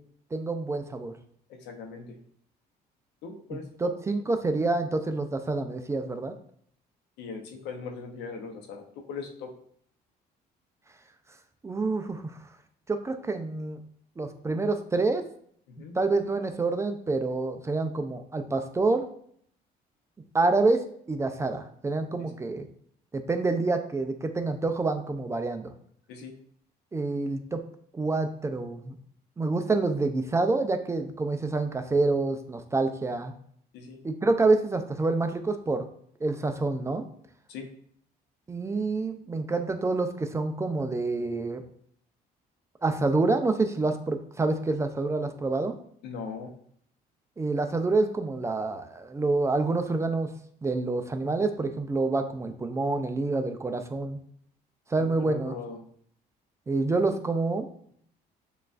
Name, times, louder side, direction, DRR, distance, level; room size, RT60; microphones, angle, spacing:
voice 1, 0.3-1.1 3.5-6.3 11.6-12.4 12.9-13.8 14.2-15.2 15.9-19.0 20.3-22.7 23.1-25.7 26.9-27.6 27.9-29.0 29.4-33.3 34.0-35.8 36.2-37.0 38.5-41.6 42.8-45.8 47.4-50.3 50.6-54.2 54.9-55.5 56.7-57.7, right 3 dB, 15° right, 7 dB, 0.3 m, -27 dB
voice 2, 1.5-2.2 3.2-3.9 7.2-9.5 15.7-15.9 22.2-22.3 26.1-26.3 33.7-34.0 37.5-37.7 46.0-46.5 55.0-55.8, left 5 dB, 85° left, 4 dB, 0.7 m, -40 dB
6.6 x 2.4 x 2.4 m, 0.64 s
cardioid pair, 110°, 17 cm